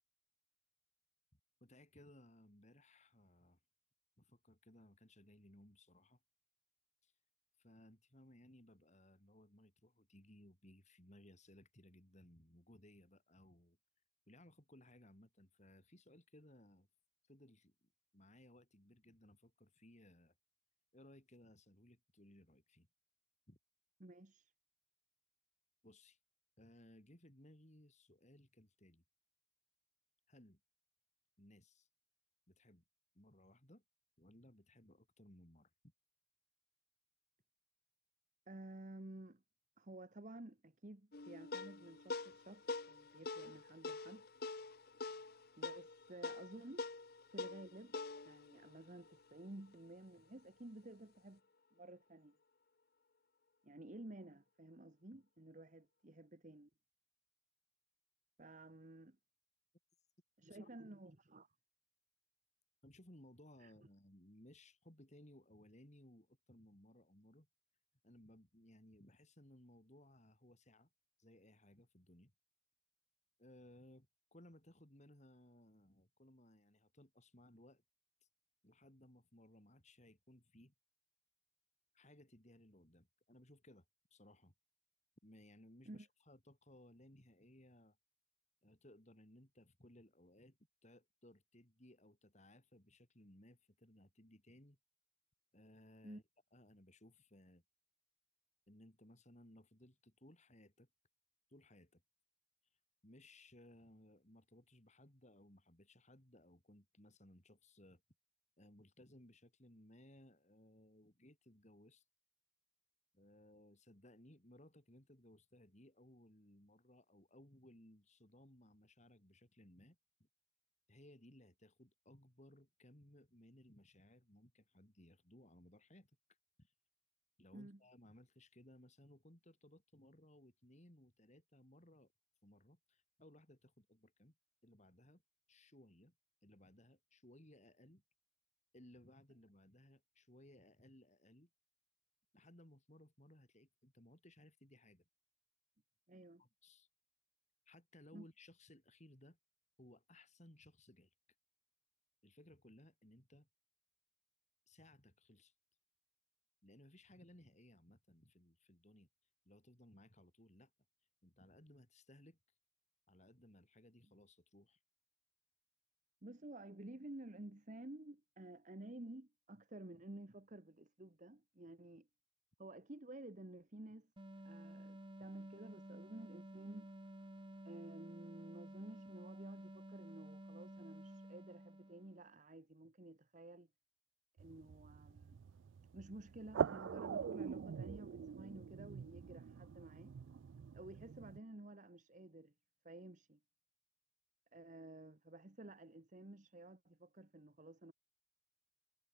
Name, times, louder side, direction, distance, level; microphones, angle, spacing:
voice 1, 1.6-3.6 4.2-6.2 7.0-7.1 7.6-13.8 14.3-16.9 17.3-20.3 20.9-22.9 23.5-23.6 25.8-26.2 26.6-29.0 30.3-30.6 31.4-31.9 32.5-32.8 33.1-33.8 34.2-35.7 60.5-60.7 62.8-67.5 68.0-70.9 71.2-72.3 73.4-77.8 78.6-80.7 81.9-83.8 84.1-84.5 85.2-88.0 88.6-94.8 95.5-96.2 96.5-97.6 98.7-100.9 101.5-102.0 103.0-108.0 108.6-112.0 113.1-120.3 120.9-126.1 126.6-126.7 127.4-132.1 132.4-134.3 134.6-135.2 135.5-136.1 136.4-138.0 138.7-141.5 142.3-145.0 146.4-146.9 147.7-149.4 149.8-151.1 152.2-153.5 154.7-155.5 156.6-159.1 159.4-160.7 161.2-162.4 163.1-164.8, left 1 dB, 40° left, 5.0 m, -63 dB
voice 2, 24.0-24.5 38.5-39.4 39.8-44.2 45.6-46.9 47.3-48.0 48.2-51.4 51.7-52.4 53.6-56.7 58.4-59.2 60.4-61.5 63.6-63.7 85.8-86.1 96.0-96.2 127.5-127.8 146.1-146.4 148.1-148.2 166.2-172.1 172.6-174.1 174.4-176.9 177.6-183.7 184.4-185.4 185.9-190.2 190.7-192.5 192.8-193.4 194.5-197.9, right 1 dB, 45° right, 1.3 m, -53 dB
snare violin, 41.1-49.9, left 3 dB, 55° left, 1.3 m, -46 dB
sound 1, 174.2-182.3, right 1 dB, 25° right, 2.6 m, -53 dB
sound 2, 184.4-191.4, right 7 dB, 90° right, 0.3 m, -44 dB
head